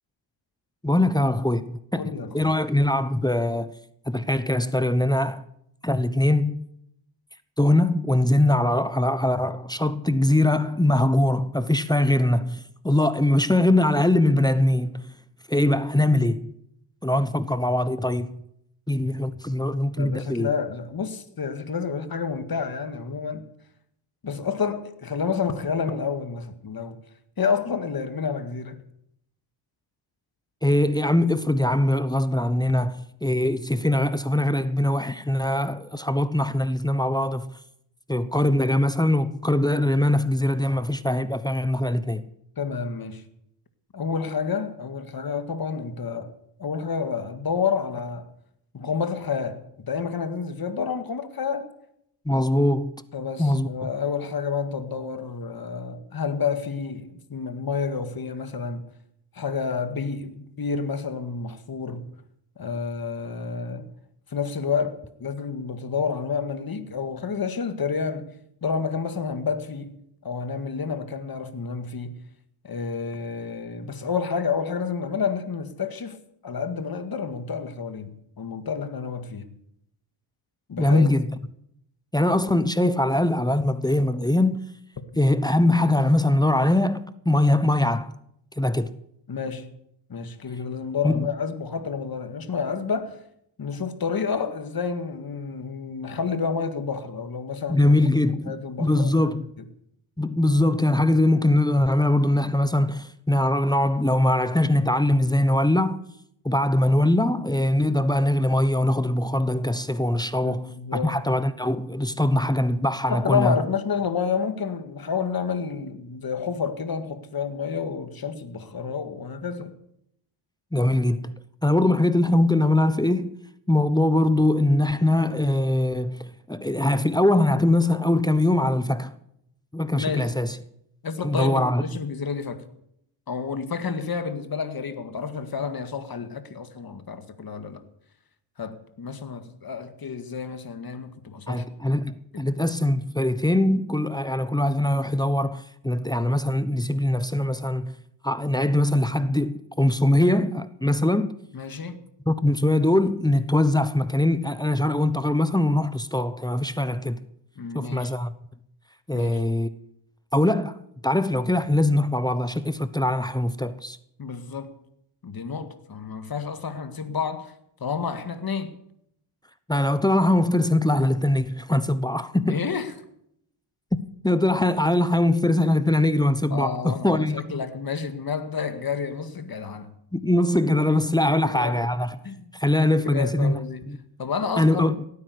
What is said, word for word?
بقول لك يا اخويا، ايه رايك نلعب؟ آه، اتخيل كده سيناريو اننا احنا الاثنين تهنا ونزلنا على على على شط جزيره مهجوره ما فيش فيها غيرنا. والله مش فيها غيرنا على الاقل من البني ادمين. فايه بقى هنعمل ايه؟ ونقعد نفكر مع بعض. ايه طيب؟ ايه اللي احنا ممكن ممكن ده نبدا بيه؟ شكلها، بص شكلها تبقى حاجة ممتعة يعني عموما. بس أصلا خلينا مثلا نتخيلها من الأول، مثلا من الأول هي أصلا اللي هيرمينا على جزيرة. إيه يا عم، افرض يا عم غصب عننا. إيه سفينه سفينه غرقت بينا، واحد احنا اصحاباتنا احنا الاثنين مع بعض في في قارب نجاه مثلا، والقارب ده رمانا في الجزيره دي ما فيش فيها، هيبقى فيها غيرنا احنا الاثنين. تمام ماشي. أول حاجة أول حاجة طبعا أنت أول حاجة هتدور على مقومات الحياة. أنت أي مكان هتنزل فيه تدور على مقومات الحياة. مظبوط. فبس مظبوط. أول حاجة بقى أنت تدور، آه، هل بقى في في مياه جوفية مثلا، حاجة بي بير مثلا محفور. آه، في نفس الوقت لازم تدور على مأمن ليك أو حاجة زي شيلتر يعني. تدور على مكان مثلا هنبات فيه، أو هنعمل لنا مكان نعرف ننام فيه. آه، بس أول حاجة أول حاجة لازم نعملها إن إحنا نستكشف على قد ما نقدر المنطقة اللي حوالينا والمنطقة اللي إحنا هنقعد فيها، جميل بحيث. جدا. يعني انا اصلا شايف على الاقل على الاقل مبدئيا مبدئيا إيه اهم حاجه على مثلا ندور عليها؟ ميه ميه عذبه. كده كده. ماشي ماشي، كده كده لازم ندور على ميه عذبة، وحتى لو ما لقيناش ميه عذبة نشوف طريقة ازاي ن- نحل بيها مية البحر، او لو مثلا جميل هنستخدم جدا. مية البحر او حاجة زي بالظبط. كده. ب- بالظبط، يعني حاجه زي دي ممكن نقدر نعملها برضو، ان احنا مثلا نعرف نقعد لو ما عرفناش نتعلم ازاي نولع. وبعد ما نولع إيه نقدر بقى نغلي ميه وناخد البخار ده نكثفه ونشربه، عشان بالظبط. حتى بعدين لو اصطادنا حاجه نذبحها حتى لو ما ناكلها. عرفناش نغلي مية ممكن نحاول نعمل زي حفر كده نحط فيها المية والشمس تبخرها وهكذا. جميل جدا. انا برضو من الحاجات اللي احنا ممكن نعملها في ايه، موضوع برضو ان احنا آه آه، في الاول هنعتمد مثلا اول كام يوم على الفاكهه. الفاكهه بشكل ماشي. اساسي. افرض طيب ندور ما على. لقيتش في الجزيرة دي فاكهة، او الفاكهة اللي فيها بالنسبة لك غريبة، ما تعرفش هل فعلا هي صالحة للأكل أصلا ولا تعرف تاكلها ولا لأ. هت مثلا هتتأكد ازاي مثلا ان هي ممكن تبقى صالحة؟ هت- هنت- هنتقسم فريقين، كل يعني كل واحد فينا يروح يدور. نت- يعني مثلا نسيب لنفسنا مثلا ع- نعد مثلا لحد خمسمية مثلا. ماشي. ال خمسمية دول نتوزع في مكانين، انا شرق وانت غرب مثلا، ونروح نصطاد. يعني ما فيش فيها غير كده. شوف ماشي مثلا. ماشي. آه، او لا، انت عارف لو كده احنا لازم نروح مع بعض، عشان افرض طلع علينا حيوان مفترس. بالظبط، دي نقطة، فما ينفعش أصلا احنا نسيب بعض طالما احنا اتنين. لا، لو طلع علينا حيوان مفترس هنطلع احنا الاتنين نجري وهنسيب بعض. ايه؟ لو طلع حي- علينا حيوان مفترس احنا الاتنين هنجري وهنسيب بعض. اه شكلك ماشي بمبدأ الجري نص الجدعنة. نص كده. لا بس لا، هقول لك حاجه يعني. خلينا نفرض يا كده سيدي إن هتبقى لذيذ. طب أنا أصلا انا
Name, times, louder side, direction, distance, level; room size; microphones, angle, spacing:
voice 1, 0.8-2.0 2.3-3.7 4.1-5.4 5.8-6.6 7.6-15.2 15.5-16.5 17.0-18.4 18.9-20.5 30.6-37.6 38.1-42.3 52.2-52.9 53.4-53.9 80.8-81.3 82.1-84.6 85.2-88.1 88.6-89.0 91.0-91.3 97.7-99.5 100.2-106.0 106.4-113.6 120.7-123.3 123.7-129.2 129.7-130.6 131.2-131.9 141.5-147.9 148.2-151.3 152.3-157.3 157.7-158.3 159.1-159.7 160.3-160.8 161.0-164.0 169.7-172.6 174.2-177.5 180.1-182.2 182.5-183.6 183.9-184.0 184.6-185.0, left 1 dB, 10° left, 1.0 m, -22 dB
voice 2, 2.0-2.5 20.0-23.5 24.2-27.0 27.4-28.8 42.6-43.2 43.9-46.3 46.6-48.3 48.7-51.7 53.1-58.9 59.3-62.2 62.6-63.9 64.3-68.3 68.6-72.2 72.6-76.2 76.4-79.6 80.7-81.1 89.3-89.7 90.1-93.2 93.6-97.9 98.5-99.3 110.4-111.1 113.1-119.7 129.9-130.3 131.0-132.6 133.3-137.8 138.6-141.7 142.3-142.4 151.5-152.0 157.6-158.1 159.1-159.4 164.2-164.8 165.2-167.5 167.8-168.8 172.5-172.9 176.5-179.9 181.3-181.8 182.2-182.5 182.9-183.9 184.2-185.0, left 6 dB, 45° left, 2.0 m, -29 dB
17.5 x 9.6 x 8.0 m
cardioid pair, 75°, 48 cm